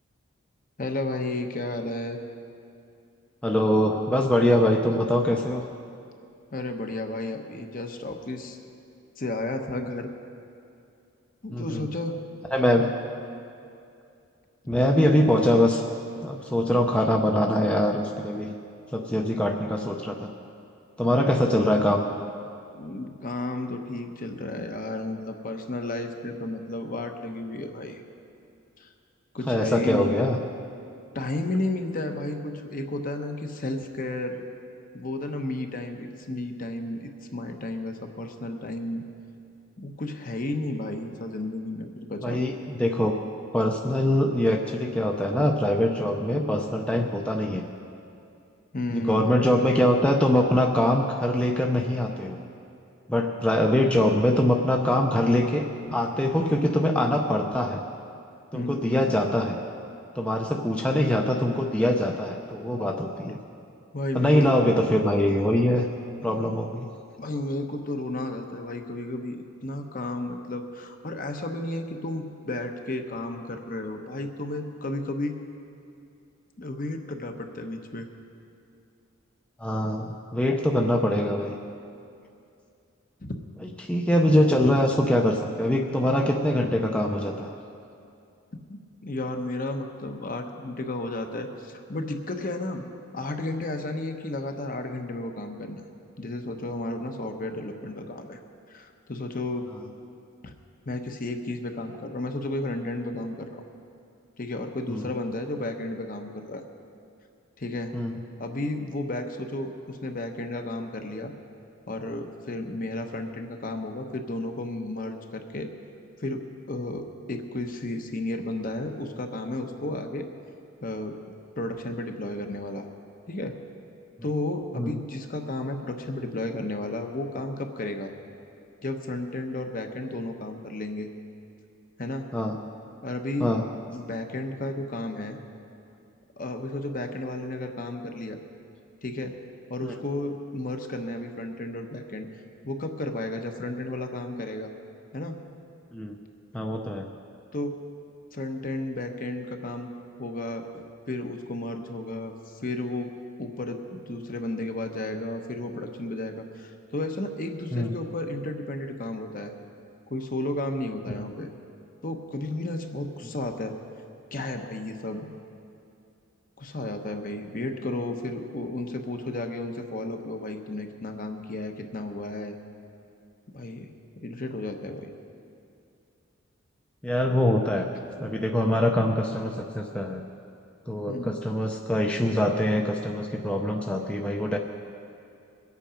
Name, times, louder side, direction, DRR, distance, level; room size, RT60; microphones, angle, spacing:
voice 1, 0.8-2.2 6.5-8.6 9.2-10.1 11.4-12.2 12.8-12.9 14.7-15.3 22.7-28.0 28.8-28.9 29.3-30.2 31.1-34.4 34.9-39.0 39.8-42.4 48.7-49.4 58.5-59.1 63.9-64.7 67.2-75.4 76.6-78.1 83.2-83.3 88.7-92.8 93.1-95.8 96.2-98.4 98.7-99.7 100.4-100.5 100.8-103.6 104.4-106.6 107.6-107.9 108.4-111.3 111.9-115.7 116.2-120.3 120.8-121.1 121.6-122.9 123.3-123.5 124.2-128.1 128.8-131.1 132.0-132.3 133.0-133.5 133.9-135.4 136.4-138.4 139.0-139.3 139.7-142.3 142.6-144.7 145.1-145.4 147.5-147.8 148.3-149.9 150.2-150.6 151.1-153.1 153.4-159.5 160.1-161.5 162.0-163.7 164.3-165.3 166.6-172.6 173.5-173.9 174.2-175.1 181.1-181.5, left 2 dB, 40° left, 5 dB, 1.0 m, -33 dB
voice 2, 3.4-5.6 11.5-11.9 12.5-12.9 14.7-15.8 16.2-18.5 18.9-20.3 21.0-22.0 29.5-30.4 42.2-43.2 43.5-47.7 48.9-52.4 53.1-57.8 58.5-59.6 60.2-63.4 64.1-65.9 66.2-66.9 79.6-81.6 83.8-87.5 104.9-105.1 107.9-108.1 124.7-124.9 132.3-132.6 133.4-133.6 145.9-146.2 146.5-147.1 157.7-157.9 161.2-161.3 177.0-177.9 178.2-180.2 180.9-184.6, left 1 dB, 5° left, 1 dB, 0.6 m, -23 dB
22.5 x 8.4 x 5.1 m, 2.5 s
head